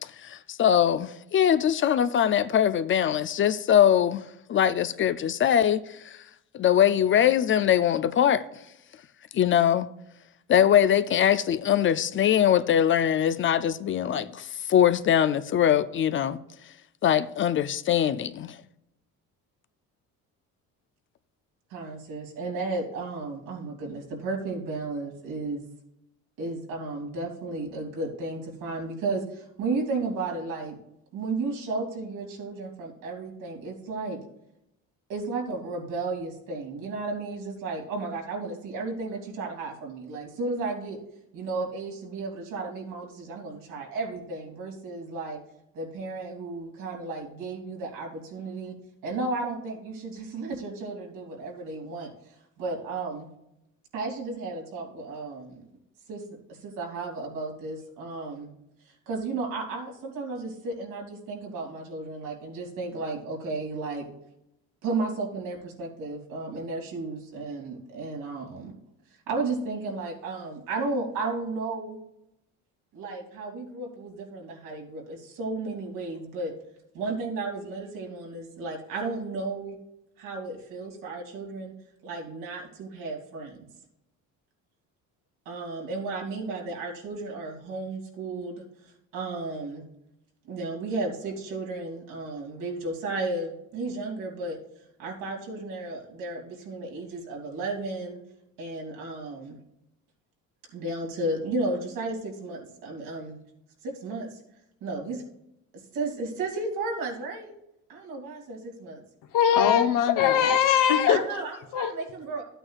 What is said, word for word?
So yeah, just trying to find that perfect balance. Just so, like the scriptures say, the way you raise them, they won't depart. You know, that way they can actually understand what they're learning. It's not just being like forced down the throat, you know, like understanding. Conscious. And that, um, oh my goodness, the perfect balance is is um definitely a good thing to find, because when you think about it, like when you shelter your children from everything, it's like it's like a rebellious thing. You know what I mean? It's just like, oh my gosh, I want to see everything that you try to hide from me. Like, as soon as I get, you know, of age to be able to try to make my own decisions, I'm going to try everything, versus like the parent who kind of like gave you the opportunity. And no, I don't think you should just let your children do whatever they want. But um, I actually just had a talk with um Sis Sister Hava about this. Um, cause you know, I, I sometimes I just sit and I just think about my children, like, and just think like, okay, like, put myself in their perspective, um, in their shoes, and and um, I was just thinking like, um, I don't I don't know, like how we grew up, it was different than how they grew up. It's so many ways, but one thing that I was meditating on is like, I don't know how it feels for our children, like, not to have friends. Um, and what I mean by that, our children are homeschooled. Um, you know, we have six children. Um, baby Josiah, he's younger, but our five children, they're they're between the ages of eleven and um, down to, you know, Josiah's six months. Um, um six months. No, he's it says, it says he's four months, right? I don't know why I said six months. Oh my God! I know. I'm trying to make him grow.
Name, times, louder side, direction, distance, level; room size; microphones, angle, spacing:
voice 1, 0.2-6.2 6.5-8.4 9.3-9.9 10.5-16.4 17.0-18.6, left 10 dB, 40° left, 0.4 m, -22 dB
voice 2, 21.7-25.6 26.4-30.8 31.1-34.2 35.1-41.0 41.3-45.4 45.7-48.7 49.0-52.1 52.6-53.3 53.9-55.6 56.1-56.2 56.5-58.5 58.8-64.1 64.8-68.7 69.3-72.0 72.9-76.5 76.9-79.8 80.2-81.7 82.0-83.7 85.4-89.8 90.4-94.6 95.0-98.2 98.6-99.6 100.7-103.4 103.8-104.4 104.8-105.2 105.7-107.5 107.9-109.0 111.1-112.4, right 3 dB, 85° right, 2.8 m, -33 dB
voice 3, 109.3-111.2 111.7-111.9, left 9 dB, 70° left, 1.1 m, -20 dB
13.5 x 8.8 x 2.4 m
cardioid pair, 110°, 33 cm